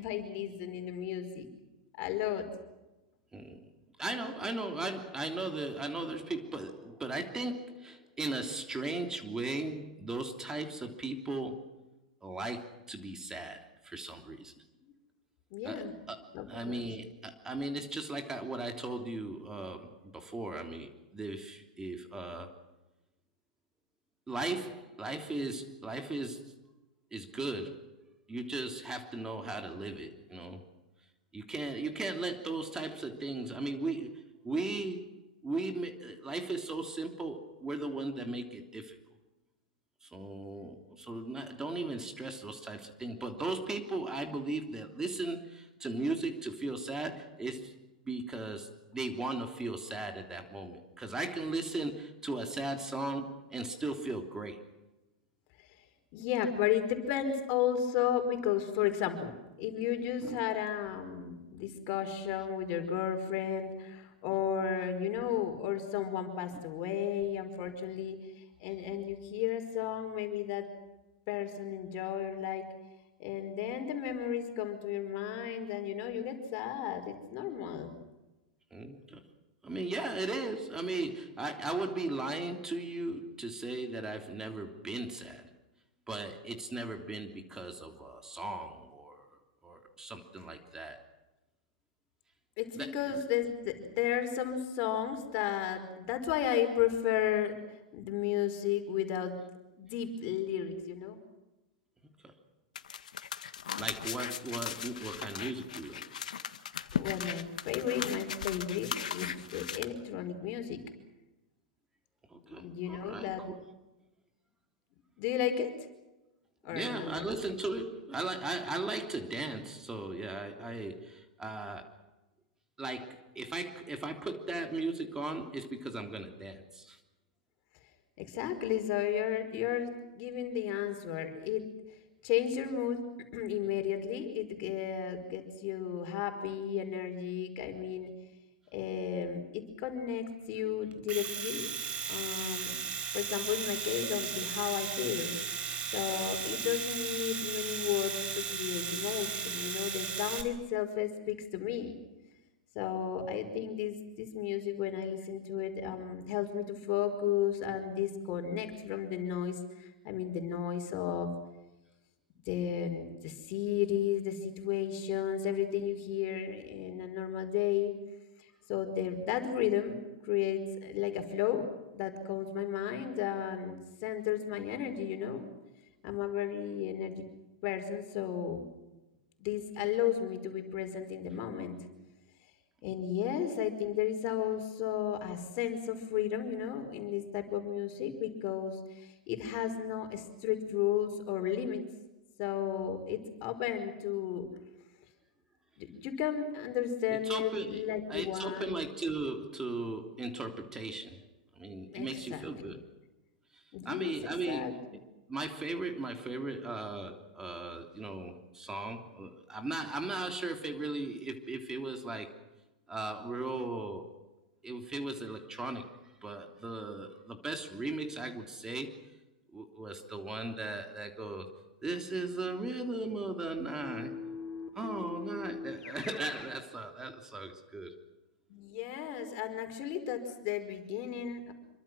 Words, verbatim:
I listen in the music a lot. I know, I know, I, I know that I know there's people, but but I think in a strange way, those types of people like to be sad for some reason. Yeah. Uh, uh, I mean, I, I mean, it's just like I, what I told you uh, before. I mean, if if uh, life life is life is is good, you just have to know how to live it. You know, you can't you can't let those types of things. I mean, we we we life is so simple. We're the ones that make it difficult. So, so not, don't even stress those types of things. But those people, I believe, that listen to music to feel sad, it's because they want to feel sad at that moment. Because I can listen to a sad song and still feel great. Yeah, but it depends also because, for example, if you just had a um, discussion with your girlfriend, or you know, or someone passed away, unfortunately, and and you hear a song maybe that person enjoy or like, and then the memories come to your mind, and you know you get sad. It's normal. Mm, I mean, yeah, it is. I mean, I, I would be lying to you to say that I've never been sad, but it's never been because of a song or or something like that. It's That because there's, there are some songs that that's why I prefer the music without deep lyrics, you know? okay. Like what what what kind of music do you like? Well, my favorite, my favorite is the electronic music. Okay, You all know right, that. cool. Do you like it? Or Yeah, I no? listen to it. I like I, I like to dance, so yeah, I, I uh like if I if I put that music on, it's because I'm gonna dance. Exactly. So you're you're giving the answer. It changes your mood immediately. It uh, gets you happy, energetic. I mean, um, it connects you directly. Um, for example, in my case, onto how I feel. So it doesn't need many words to create emotion. You know, the sound itself speaks to me. So I think this this music, when I listen to it, um, helps me to focus and disconnect from the noise. I mean, the noise of the the cities, the situations, everything you hear in a normal day. So the, that rhythm creates like a flow that calms my mind and centers my energy. You know, I'm a very energetic person, so this allows me to be present in the moment. And yes, I think there is also a sense of freedom, you know, in this type of music because it has no strict rules or limits. So it's open to, you can understand It's open. it like you It's open want. like to to interpretation. I mean, it makes you feel Exactly. good. I Yes, mean, I mean, exactly. my favorite, my favorite, uh, uh, you know, song. uh, I'm not, I'm not sure if it really, if if it was like, uh, real, if it was electronic, but the the best remix I would say w- was the one that that goes, "This is the rhythm of the night, all night." That, that, that song, that song is good. Yes, and actually that's the beginning.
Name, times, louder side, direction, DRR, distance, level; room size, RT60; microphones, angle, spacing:
voice 1, 0.0-1.5 2.0-2.5 14.8-14.9 15.5-15.9 16.3-16.8 56.1-70.7 71.3-72.7 73.2-78.0 92.6-97.6 97.9-99.4 99.8-101.2 106.9-110.8 112.4-113.4 115.2-115.7 116.6-117.3 128.2-131.6 132.2-133.0 133.3-138.1 138.7-141.7 142.1-142.7 143.1-145.3 145.9-151.9 152.7-161.3 162.5-167.9 168.7-170.0 170.2-171.7 171.9-175.5 176.0-177.2 177.6-178.6 179.4-181.8 182.8-191.8 192.4-194.4 195.8-198.8 201.9-202.7 203.7-204.1 204.5-205.0 228.5-231.5, left 10 dB, 50° left, 6 dB, 4.9 m, -33 dB
voice 2, 3.3-3.7 4.0-11.7 12.2-14.5 15.6-16.2 16.5-22.5 24.3-26.6 27.1-30.6 31.3-35.1 35.4-39.0 40.0-47.7 48.0-54.6 60.2-60.4 66.5-66.6 78.7-79.2 79.6-85.5 86.1-89.3 89.6-91.0 92.7-93.2 102.2-102.3 103.8-106.1 112.3-113.4 116.7-121.9 122.8-127.0 197.1-197.8 198.1-201.2 201.5-202.8 203.5-204.8 205.3-212.3 212.9-214.1 214.6-219.0 219.5-221.5 221.8-224.2 224.7-227.9, right 2 dB, 15° right, 5 dB, 3.2 m, -37 dB
sound 1, 102.8-109.8, left 8 dB, 80° left, 1.6 m, -38 dB
Domestic sounds home sounds, 140.9-150.4, right 7 dB, 30° right, 4.0 m, -36 dB
Keyboard (musical), 223.8-226.6, left 5 dB, 30° left, 4.9 m, -42 dB
27.5 x 24.0 x 6.3 m, 1.0 s
hypercardioid pair, 105°, 4 cm